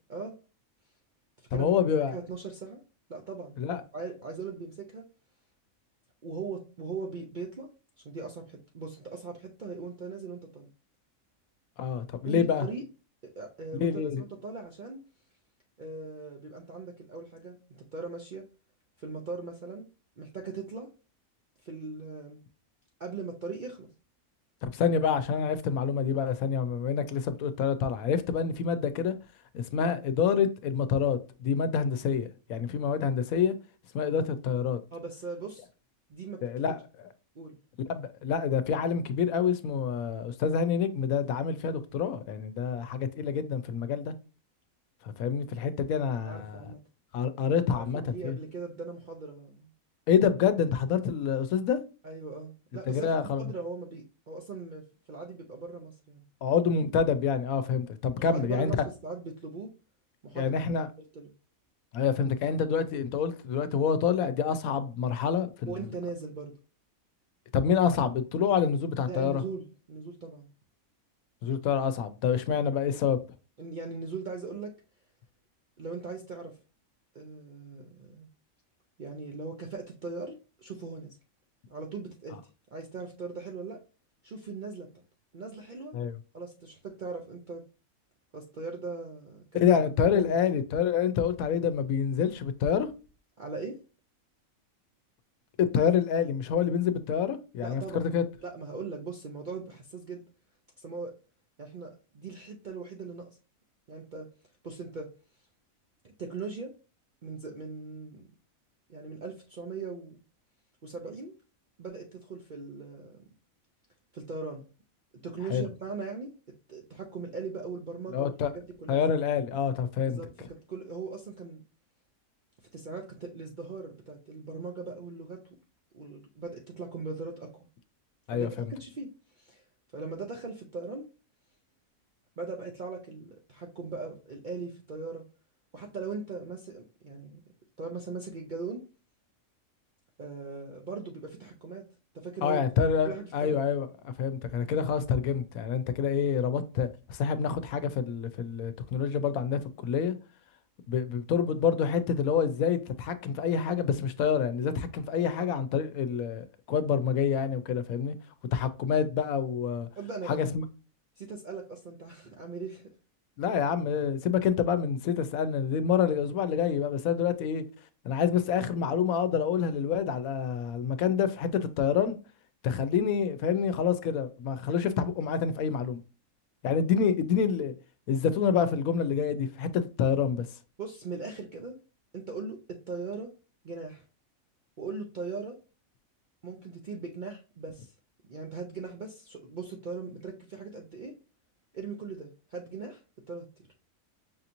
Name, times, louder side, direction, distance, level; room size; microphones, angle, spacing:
voice 1, 1.5-2.2 3.6-3.8 11.8-12.7 13.7-14.2 24.6-29.1 29.5-33.6 33.9-34.8 36.4-36.8 37.9-44.1 45.0-46.6 47.1-48.4 50.1-51.8 52.9-53.5 56.4-58.7 60.3-60.9 61.9-65.9 67.5-69.4 71.4-73.2 85.9-86.1 89.5-92.9 95.6-98.2 115.5-115.6 118.1-118.5 118.9-120.2 128.3-128.7 142.4-143.9 144.2-150.1 150.9-158.2 158.5-159.9 160.3-160.6 163.4-167.6 168.0-172.2 172.6-176.0 176.6-177.7 178.1-180.5, left 7 dB, 85° left, 1.0 m, -27 dB
voice 2, 2.1-2.8 3.1-3.6 3.9-5.1 6.2-7.7 8.0-10.7 12.2-12.8 13.2-15.0 15.8-18.4 19.0-19.9 20.2-20.9 21.6-22.4 23.0-23.9 34.9-35.7 36.1-36.4 37.4-37.6 46.2-46.8 47.7-49.7 52.0-53.1 53.4-56.2 58.3-59.7 60.2-60.8 61.1-61.3 65.7-66.5 69.1-70.5 72.5-72.6 73.6-74.7 75.8-76.6 77.1-78.3 79.0-81.2 81.7-82.4 82.7-83.8 84.2-84.9 85.3-86.0 86.3-87.6 88.3-89.8 90.1-90.4 93.4-93.8 97.6-98.1 98.4-100.2 100.8-101.1 101.6-103.4 103.9-104.3 104.6-105.1 106.0-106.7 107.2-108.3 108.9-110.2 110.8-111.3 111.8-113.2 114.1-114.7 115.2-116.3 116.7-119.0 120.0-120.3 120.7-121.6 122.7-125.4 125.9-127.5 128.3-129.1 129.4-129.6 129.9-131.1 132.4-135.2 135.7-137.4 137.8-138.8 140.2-141.8 142.1-142.6 143.0-143.6 160.0-160.5 161.2-162.9 180.8-181.8 182.1-183.3 183.6-184.0 184.8-185.6 186.4-187.9 188.3-191.2 191.7-193.0 193.3-193.7, right 4 dB, 55° right, 0.5 m, -39 dB
5.5 x 2.8 x 2.5 m
omnidirectional pair, 1.5 m